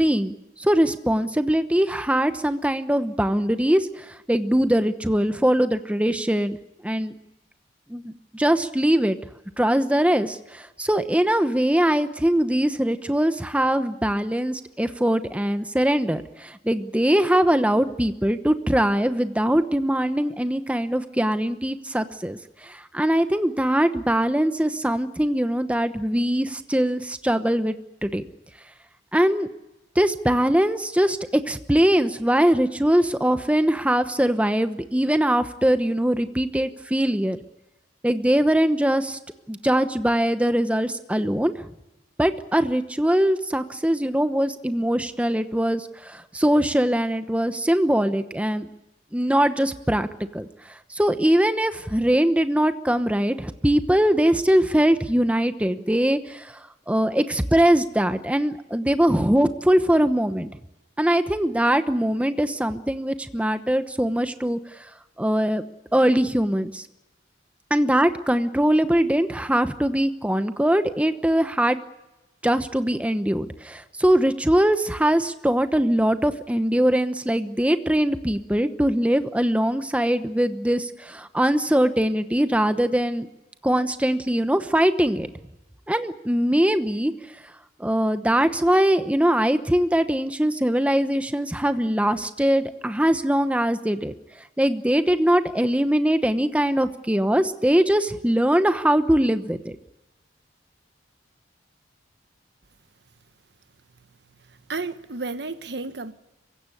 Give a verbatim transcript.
free. So responsibility had some kind of boundaries, like do the ritual, follow the tradition, and just leave it, trust the rest. So in a way, I think these rituals have balanced effort and surrender. Like they have allowed people to try without demanding any kind of guaranteed success. And I think that balance is something, you know, that we still struggle with today. And this balance just explains why rituals often have survived even after, you know, repeated failure. Like they weren't just judged by the results alone, but a ritual success, you know, was emotional, it was social, and it was symbolic and not just practical. So even if rain did not come right, people they still felt united. They uh, expressed that and they were hopeful for a moment. And I think that moment is something which mattered so much to uh, early humans. And that controllable didn't have to be conquered, it uh, had just to be endured. So rituals has taught a lot of endurance, like they trained people to live alongside with this uncertainty rather than constantly, you know, fighting it. And maybe uh, that's why, you know, I think that ancient civilizations have lasted as long as they did. Like they did not eliminate any kind of chaos, they just learned how to live with it. And when I think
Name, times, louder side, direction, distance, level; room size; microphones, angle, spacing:
voice 1, 0.0-6.6 6.8-7.1 7.9-9.2 9.6-27.7 28.0-28.2 29.1-29.5 29.9-37.4 38.0-39.2 39.5-41.7 42.2-48.7 49.1-50.1 50.3-50.5 50.9-56.6 56.9-60.5 61.0-64.8 65.2-65.6 65.9-66.8 67.7-71.8 72.4-83.3 83.6-85.3 85.9-87.1 87.8-94.1 94.6-99.8, right 1 dB, 5° right, 1.0 m, -22 dB
voice 2, 104.7-106.1, right 3 dB, 65° right, 1.2 m, -32 dB
24.0 x 16.0 x 9.9 m
head